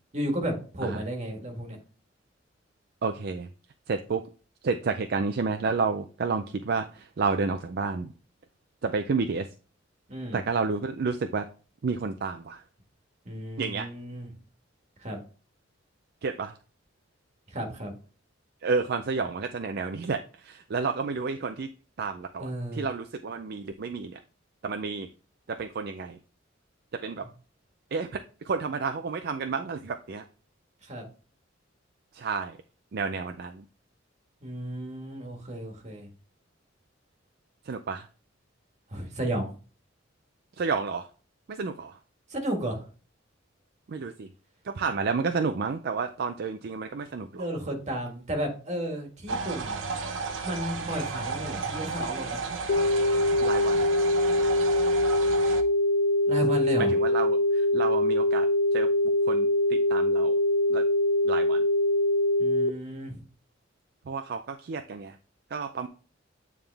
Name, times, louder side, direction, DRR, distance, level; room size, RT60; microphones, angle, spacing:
voice 1, 0.1-1.8 10.1-10.4 13.2-14.3 15.0-15.2 17.5-17.9 22.4-22.9 30.8-31.0 34.4-36.1 38.9-39.5 42.3-42.8 44.8-44.9 47.3-49.8 50.4-52.4 56.3-56.9 62.4-63.2, right 1 dB, 40° right, 2 dB, 1.7 m, -33 dB
voice 2, 3.0-3.5 3.9-4.2 4.6-8.1 8.8-9.5 10.3-11.5 11.8-12.6 13.6-13.9 16.2-16.6 18.6-21.7 22.0-24.2 24.6-25.1 25.5-26.2 26.9-27.3 27.9-28.2 28.4-30.2 32.1-32.6 32.9-33.6 37.6-38.1 40.6-41.1 41.5-42.0 43.9-44.3 44.6-47.4 53.4-53.9 56.8-58.9 59.3-60.3 60.7-60.8 61.2-61.6 64.1-65.2 65.5-65.9, right 4 dB, 55° right, 7 dB, 0.4 m, -30 dB
sound 1, 49.3-55.6, right 4 dB, 80° right, 0.8 m, -33 dB
sound 2, 52.7-62.7, left 1 dB, 80° left, 0.5 m, -23 dB
9.0 x 3.6 x 3.4 m, 0.37 s
head